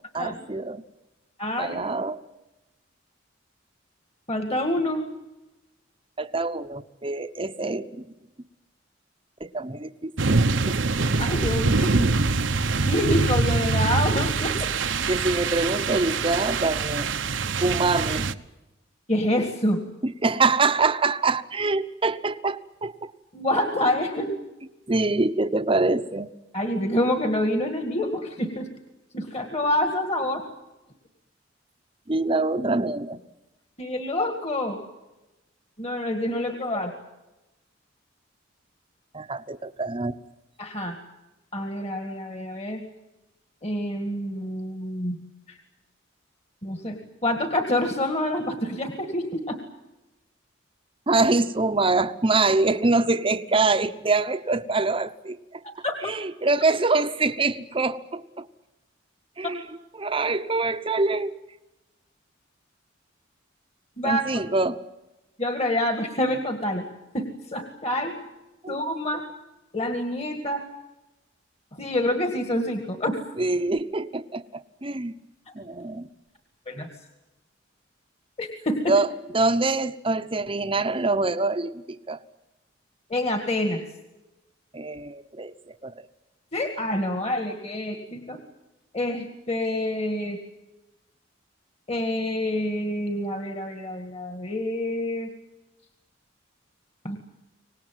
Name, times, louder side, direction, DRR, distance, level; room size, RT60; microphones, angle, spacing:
voice 1, 0.1-0.8 1.6-2.2 6.2-8.0 9.4-10.4 10.6-10.8 15.1-17.1 17.6-18.3 20.0-23.1 24.9-26.3 32.1-33.2 39.1-40.2 51.1-58.5 59.4-59.6 59.9-61.3 64.0-64.8 68.6-68.7 73.4-75.1 75.5-76.1 78.9-79.1 79.3-82.2 84.7-85.5 85.8-85.9, right 3 dB, 25° right, 11 dB, 0.9 m, -25 dB
voice 2, 1.4-2.0 4.3-5.0 11.2-12.1 12.8-14.7 19.1-19.8 23.3-24.3 26.5-28.7 29.1-30.4 33.8-34.8 35.8-36.9 40.6-41.0 41.5-42.8 43.6-45.2 45.5-45.6 46.6-49.6 55.8-56.1 59.4-59.5 64.0-64.3 65.4-66.8 67.1-68.2 68.7-69.2 69.7-70.6 71.8-73.2 76.7-76.9 78.4-78.9 83.1-83.8 86.5-88.4 88.9-90.4 91.9-95.3 97.0-97.2, left 1 dB, 30° left, 5 dB, 2.0 m, -27 dB
sound 1, 10.2-18.3, right 3 dB, 70° right, 1.0 m, -24 dB
25.0 x 19.0 x 9.2 m, 1.0 s
head